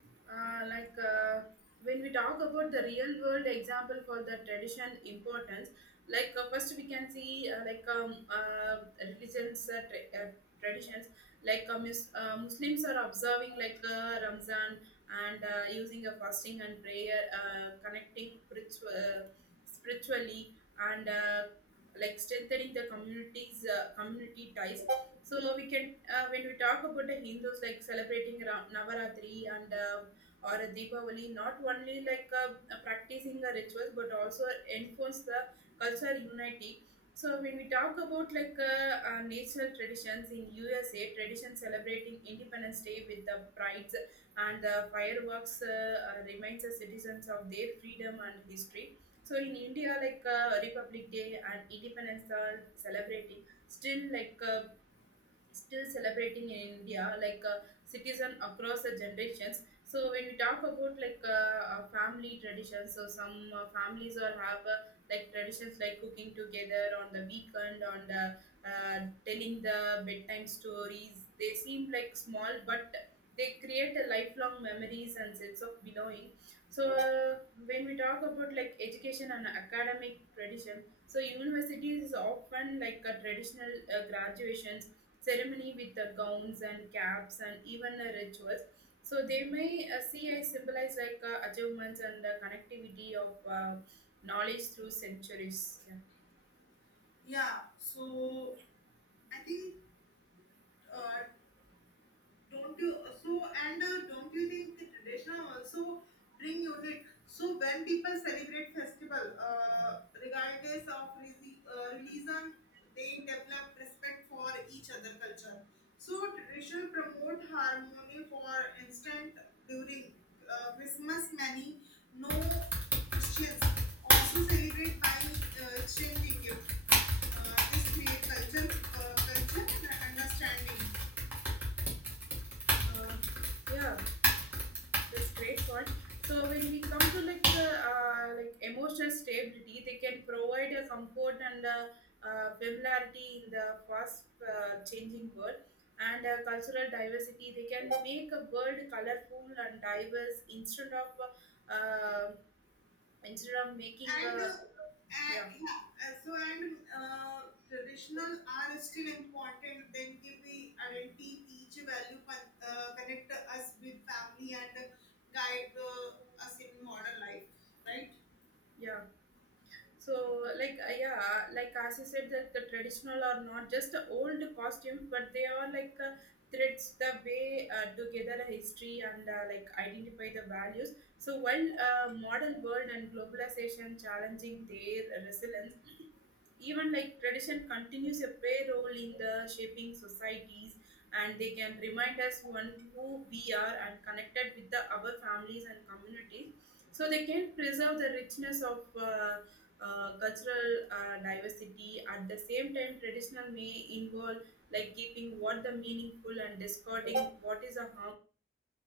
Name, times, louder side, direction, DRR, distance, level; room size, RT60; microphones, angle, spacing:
voice 1, 0.3-1.4 1.8-5.7 6.1-10.3 10.6-11.0 11.4-14.8 15.1-19.3 19.8-20.4 20.8-21.4 21.9-25.0 25.3-30.0 30.4-35.5 35.8-36.7 37.2-44.0 44.4-48.9 49.3-53.4 53.8-54.7 55.7-57.6 57.9-59.5 59.9-64.8 65.1-68.3 68.6-72.8 73.4-76.3 76.7-80.1 80.4-80.8 81.1-84.8 85.3-88.6 89.1-93.8 94.2-96.0 132.9-133.2 133.7-134.0 135.1-135.9 136.3-141.9 142.2-144.1 144.4-145.5 146.0-151.3 151.7-152.4 153.2-154.5 154.8-154.9 155.3-155.5 168.8-169.0 169.7-169.8 170.1-176.1 176.5-180.9 181.3-185.9 186.6-190.7 191.1-196.4 197.0-199.4 199.8-204.4 204.7-208.1, right 3 dB, 65° right, 3 dB, 0.8 m, -37 dB
voice 2, 97.3-97.7 97.9-98.5 99.3-99.7 100.9-101.3 102.5-106.0 106.4-107.0 107.3-112.5 113.0-115.6 116.0-119.3 119.7-120.1 120.4-121.7 122.1-122.6 123.1-123.6 124.0-126.6 127.3-130.9 154.0-154.6 155.1-164.9 165.3-167.4 167.9-168.0 181.7-181.8, left 1 dB, 80° left, 0 dB, 1.2 m, -40 dB
sound 1, 122.3-137.8, right 1 dB, 10° right, 1.0 m, -33 dB
4.6 x 3.1 x 2.3 m, 0.35 s
head